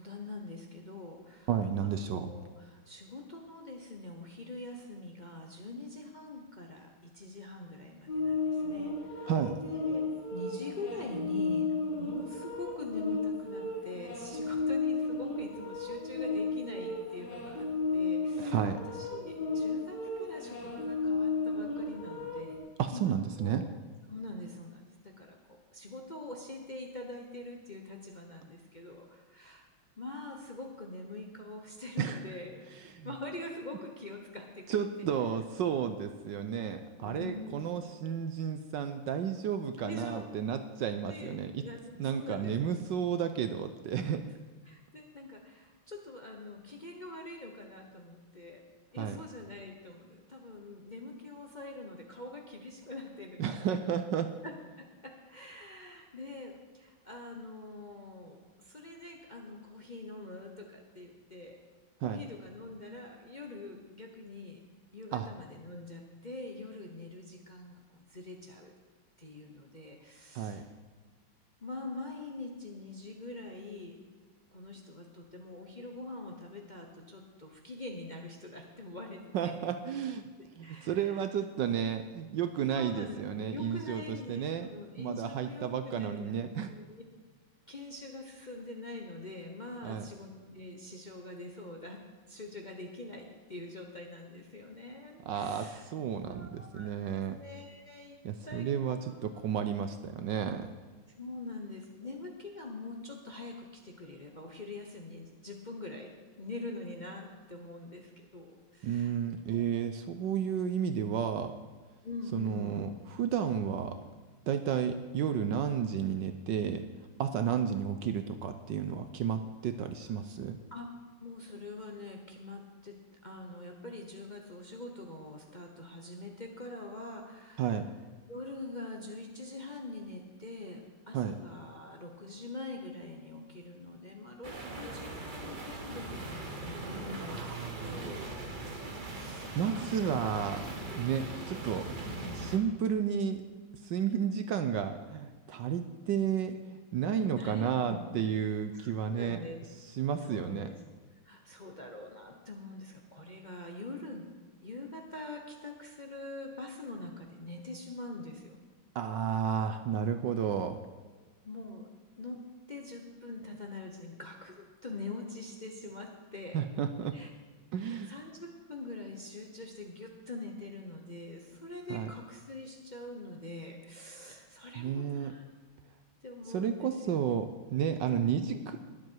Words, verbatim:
談なんですけど、はい、なんでしょあの、仕事のですね、お昼休みがじゅうにじはんからいちじはんぐらいまでなんですね。う。はい。で、にじぐらいにものすごく眠たくなって、仕事にすごくいつも集中ができないっていうのがあって、はい。私、じゅうがつから職場が変わったばかりなので、あ、そうなんですね。そうなんです、そうなんです。だからこう、仕事を教えていただいてるっていう立場なんですけど、まあ、すごく眠い顔をしてるので、周りがすごく気を使ってちょっくれて、と、そうですよね。あれ、この新人さん大丈夫か大丈夫なってなっちゃいますよね。で、いや、いつなんかそうなんです。眠そうだけどって。で、なんか、ちょっとあの、機嫌が悪いのかなと思って、いや、はい。そうじゃないと思う。多分、眠気を抑えるので顔が厳しくなってるんですよ。で、あの、それで、あの、コーヒー飲むとかって言って、コーはい。ヒーとか飲んだら、夜逆に夕方まであ、飲んじゃって、夜寝る時間がこうずれちゃうっていうので、はい。まあ、毎日にじぐらい、この人はとてもお昼ご飯を食べた後、ちょっと不機嫌になる人だって思われて、それはちょっとね、良くないでそうなんです。すよね、良くない印象としてんです。ね。まだ印象に良く入ったばっかないののにね。に、研修が進んでないので、まあ、仕事はい。に支障が出そうだ、集中ができないっていう状態なんですよね。ああ、そうなんですそうなんですね。ね。いや、それ一体はちょっと困りましたよね。そうなんです。眠気がもうちょっと早く来てくれれば、お昼休みにじゅっぷんぐらい寝るのになって思うんですけど。うーん、えー、そういう意味では、うんそうん。の、普段はだいたい夜何時に寝て、朝何時に起きるとかっていうのは決まってたりします？あ、もうそれはね、決まって、あの、やっぱりじゅうがつお仕事をスタート始めてからは、はい。夜がじゅういちじはんに寝て、朝はい。がろくじまえぐらいに起きるので、まあ、ろくじろくじはんぐらいに起きて、まずは、ね、ちょっとシンプルに睡眠時間が足りてないのかない。なっていう気はそうなんね、です。しますよね。そうなんです。そうだろうなって思うんですが、これが夜、夕方帰宅するバスの中で寝てしまうんですよ。ああ、なるほど。もう乗ってじゅっぷん経たないうちにガクッと寝落ちしてしまって、さんじゅっぷんぐらい集中してギュッと寝てるので、それではい。覚睡しちゃうので、それもなっねえ。て思それこうんですよ。そ、ね、あの2時く、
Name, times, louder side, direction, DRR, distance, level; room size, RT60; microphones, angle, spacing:
voice 1, 0.0-1.5 1.8-9.3 9.6-11.7 12.0-18.6 18.9-22.6 22.9-23.7 24.1-29.7 30.0-32.6 33.0-34.9 37.0-37.9 39.8-40.3 41.1-42.9 44.6-48.6 48.9-53.6 54.4-61.6 62.0-64.6 64.9-68.7 69.2-70.6 71.6-74.0 74.5-79.5 80.6-81.2 82.7-87.0 87.7-95.8 96.2-98.2 98.4-99.2 101.2-106.1 106.4-109.6 112.0-112.9 120.7-120.9 121.2-127.9 128.3-138.2 139.0-140.1 142.0-142.7 147.3-148.3 148.7-149.6 150.2-150.7 151.2-154.3 154.6-158.6 161.4-161.9 162.2-162.4 162.7-166.6 167.1-167.3 167.8-175.4 176.2-177.1 178.1-178.6, left 2 dB, 30° left, 1 dB, 0.9 m, -44 dB
voice 2, 1.5-2.3 9.3-9.6 18.4-18.9 22.8-23.7 32.0-32.2 32.9-33.1 34.7-41.6 42.0-44.3 49.0-49.2 53.4-54.3 62.0-62.2 65.1-65.3 70.3-70.6 79.3-80.2 80.6-84.7 85.0-86.7 89.8-90.1 95.3-97.4 98.2-100.7 108.8-111.5 112.3-114.0 114.5-116.9 117.2-120.6 127.6-127.9 131.1-131.4 137.3-138.2 139.5-140.7 141.0-141.9 142.4-143.4 143.8-149.4 149.9-150.7 158.9-160.8 166.5-167.1 167.7-168.1 171.9-172.1 174.7-175.3 176.5-178.8, right 8 dB, 70° right, 9 dB, 1.2 m, -32 dB
sound 1, 8.1-22.6, left 4 dB, 50° left, 2.7 m, -34 dB
sound 2, 134.4-142.6, right 2 dB, 30° right, 1.0 m, -40 dB
21.5 x 7.7 x 4.7 m, 1.4 s
omnidirectional pair, 2.3 m